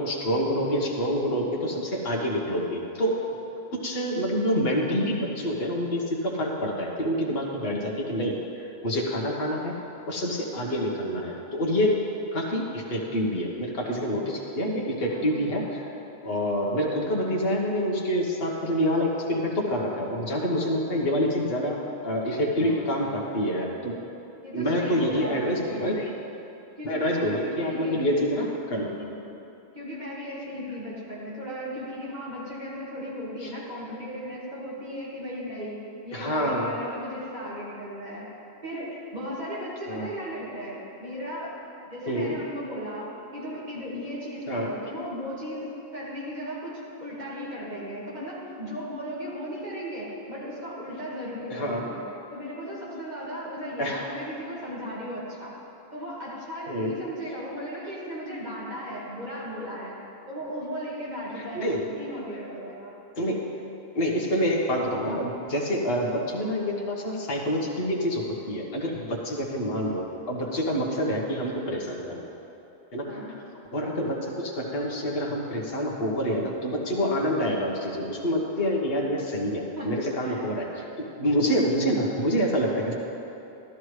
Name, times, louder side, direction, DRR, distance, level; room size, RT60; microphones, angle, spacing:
voice 1, 0.0-3.2 3.7-9.7 10.1-12.0 12.3-15.8 16.2-23.9 24.5-26.1 26.8-28.9 33.4-33.5 36.1-36.7 39.9-40.1 42.1-42.4 44.5-44.7 51.5-51.9 53.8-54.0 56.7-56.9 61.4-61.8 63.2-63.5 63.9-72.3 72.9-73.3 73.7-80.8 81.1-82.9, equal, 65° left, -2 dB, 1.5 m, -27 dB
voice 2, 15.0-15.5 22.6-23.1 24.4-26.1 26.8-28.5 28.8-29.4 29.7-38.3 38.6-41.6 41.9-52.1 52.3-55.6 55.9-60.0 60.3-62.9 73.1-73.4 79.8-80.4, equal, 40° right, -8 dB, 2.0 m, -36 dB
14.0 x 12.0 x 3.2 m, 2.9 s
omnidirectional pair, 1.1 m